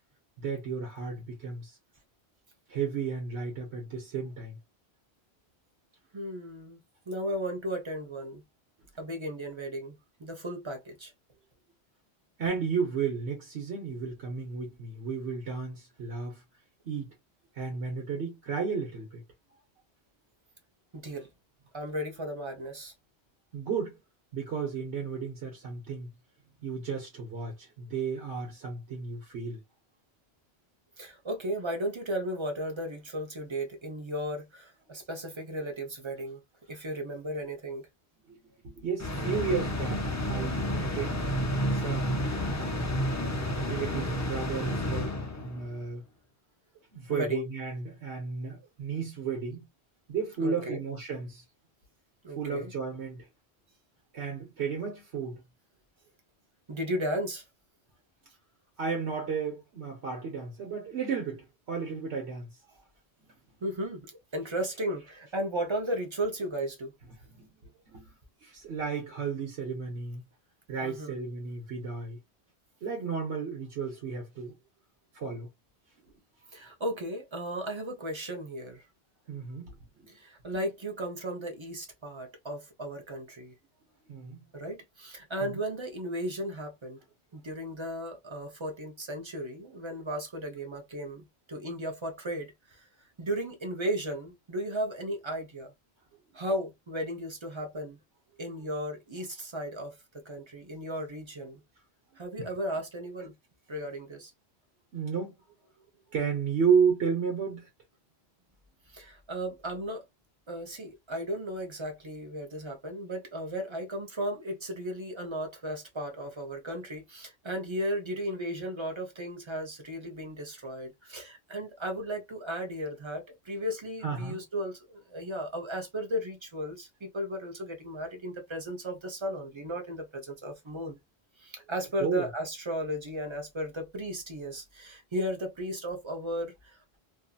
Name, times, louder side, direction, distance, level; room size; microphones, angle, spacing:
voice 1, 0.4-1.8 2.7-4.6 12.4-16.4 16.8-17.1 17.5-19.2 23.5-24.0 24.3-26.1 26.6-29.6 38.3-38.4 38.6-41.3 41.7-43.3 43.7-46.0 46.9-49.7 50.1-51.4 52.4-53.3 54.1-55.4 58.8-62.5 67.3-68.1 68.4-70.2 70.7-72.2 72.8-74.6 75.1-75.5 79.3-80.1 84.1-84.5 85.4-85.6 102.4-102.5 104.9-105.4 106.1-107.7 124.0-124.4 132.0-132.3, right 6 dB, 85° right, 1.2 m, -33 dB
voice 2, 6.1-6.8 7.1-8.4 9.0-11.1 20.9-21.3 21.7-22.9 31.0-36.4 36.7-37.9 47.1-47.5 50.4-50.8 52.2-52.7 56.7-57.4 63.6-66.9 70.8-71.2 76.5-78.8 80.1-83.5 84.5-87.0 87.3-92.9 93.2-95.7 96.3-98.0 98.4-101.6 102.2-103.3 103.7-104.3 108.9-110.0 110.5-131.0 131.4-137.0, equal, 30° right, 0.8 m, -35 dB
sound 1, 39.0-45.7, left 1 dB, 30° left, 0.3 m, -30 dB
2.7 x 2.6 x 2.3 m
omnidirectional pair, 1.1 m